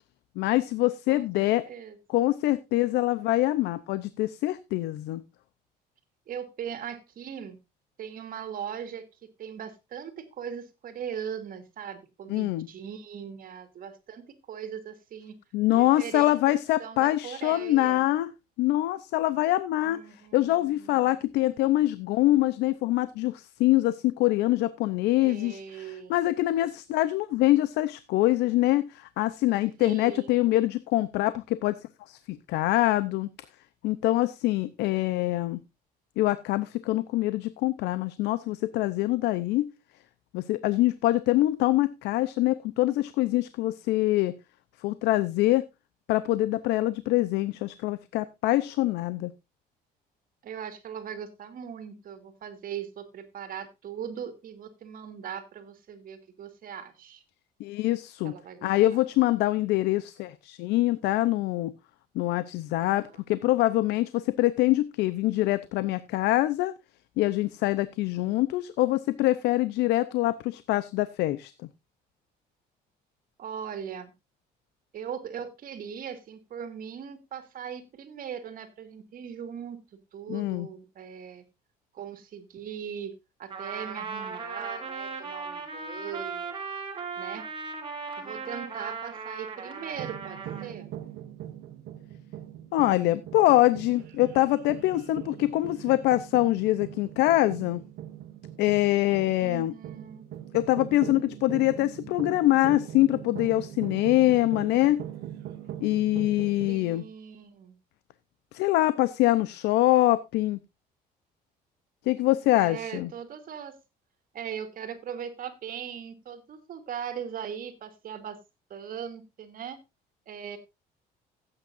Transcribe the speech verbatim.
Mas se você der, É, com certeza ela vai amar, pode ter certeza. eu pe- aqui tem uma loja que tem bastante coisas coreanas, sabe? Hum. Comidinhas, bastante coisas assim Nossa, ela vai diferentes que se são da Coreia. apaixonar. Nossa, ela vai amar. Eu já ouvi Uhum. falar que tem até umas gomas, né, em formato de ursinhos, assim, coreanos, japoneses. Mas Tem, aqui na minha cidade não vende essas coisas, né? Assim, na internet eu tenho sim. medo de comprar porque pode ser falsificado. Então, assim, é, eu acabo ficando com medo de comprar. Mas, nossa, você trazendo daí. Você, a gente pode até montar uma caixa, né, com todas as coisinhas que você for trazer para poder dar para ela de presente. Eu acho que ela vai ficar apaixonada. Eu acho que ela vai gostar muito. Eu vou fazer isso, vou preparar tudo e vou te mandar para você ver o que que você acha. Que Isso. ela vai Aí eu vou gostar. te mandar o endereço certinho, tá? No, no WhatsApp, porque provavelmente você pretende o quê? Vir direto para minha casa e a gente sai daqui juntos, ou você prefere ir direto lá para o espaço da festa? Olha, eu, eu queria, assim, por mim, passar aí primeiro, né, pra gente ir junto, Hum. tudo, é, conseguir até me arrumar, né, tomar um banho, né? Eu vou tentar passar aí primeiro, pode ser? Olha, pode. Eu estava até pensando, porque como você vai passar uns dias aqui em casa, é, Uhum. eu estava pensando que a gente poderia até se programar, assim, para poder ir ao cinema, né? E, Sim. sei lá, passear no shopping. O que que você É, acha? todas as. É, eu quero aproveitar bem todos os lugares aí, passear bastante, né?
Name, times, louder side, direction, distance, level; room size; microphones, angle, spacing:
voice 1, 0.4-1.6 2.1-5.2 12.3-12.7 15.5-18.3 18.6-20.0 20.3-31.8 32.1-33.3 33.8-35.6 36.2-39.7 40.3-44.3 44.8-45.6 46.1-49.3 57.6-58.3 58.6-61.7 62.1-66.7 67.2-71.5 80.3-80.7 92.7-97.8 98.6-99.7 100.5-105.0 105.8-107.0 108.5-110.6 112.1-113.1, left 16 dB, 85° left, 0.7 m, -24 dB
voice 2, 1.1-2.0 6.3-7.6 8.0-9.1 9.4-15.3 15.7-16.5 16.8-18.0 19.8-21.2 25.2-26.2 29.8-30.3 50.4-57.2 58.2-59.0 62.8-63.2 73.4-74.1 74.9-79.8 80.1-81.4 81.9-83.1 83.4-86.5 87.2-87.5 88.2-91.0 99.4-100.3 106.7-107.8 112.6-113.8 114.3-118.4 118.7-119.8 120.3-120.6, right 8 dB, 55° right, 2.6 m, -39 dB
Trumpet, 83.5-90.7, right 5 dB, 30° right, 3.4 m, -37 dB
sound 1, 89.9-106.7, right 11 dB, 75° right, 1.7 m, -41 dB
16.0 x 8.9 x 2.5 m
cardioid pair, 110°, 17 cm